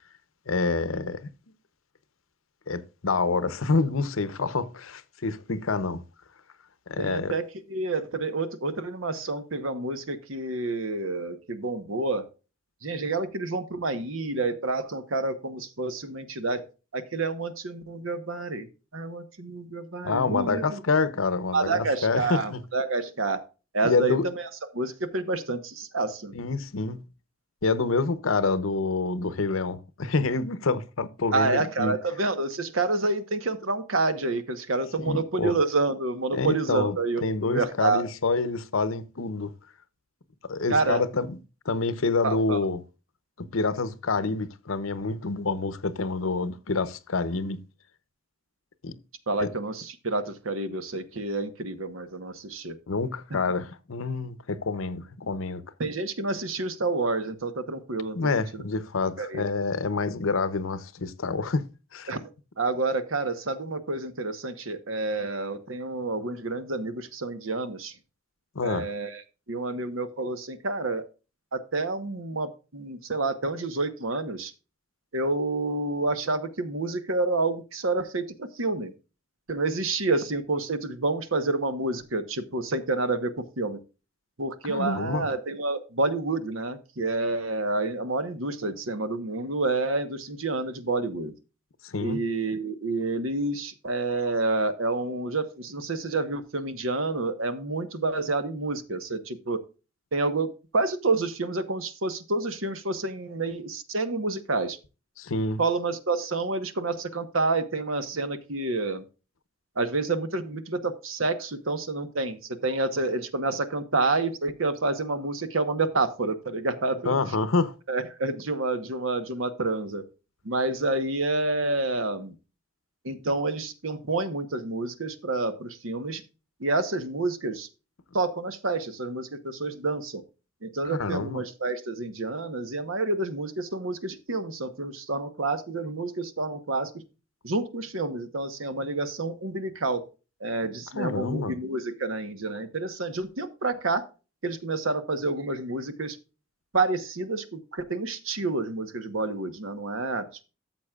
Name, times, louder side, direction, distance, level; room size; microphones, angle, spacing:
voice 1, 0.5-1.3 2.7-6.0 6.9-7.3 20.0-22.6 23.8-24.2 26.3-27.0 27.6-31.9 35.0-35.6 36.3-37.0 37.2-39.5 40.4-41.4 41.6-42.8 43.4-47.6 48.8-48.9 49.4-49.5 52.9-55.6 58.1-62.1 68.5-68.9 84.6-85.3 91.8-92.2 105.2-105.6 117.0-117.7 130.8-131.4 140.9-141.5, left 3 dB, 80° left, 0.8 m, -27 dB
voice 2, 7.0-12.2 12.8-16.6 16.9-18.7 18.9-20.8 21.5-23.4 23.7-24.5 24.7-26.3 31.3-38.0 40.7-41.0 42.2-42.6 49.3-52.7 53.3-53.4 55.8-58.2 58.5-58.6 59.2-59.5 62.1-62.2 62.6-67.9 68.6-69.2 69.5-71.0 71.5-74.5 75.1-78.9 79.5-83.3 83.6-83.8 84.4-91.3 92.0-99.6 100.1-104.8 105.6-109.0 109.8-117.1 117.9-120.0 120.4-122.3 123.0-126.2 126.6-127.7 128.1-130.2 130.6-137.0 137.4-140.0 140.4-144.0 144.4-146.2 146.7-150.4, right 3 dB, 80° right, 1.2 m, -28 dB
13.5 x 7.4 x 2.4 m
head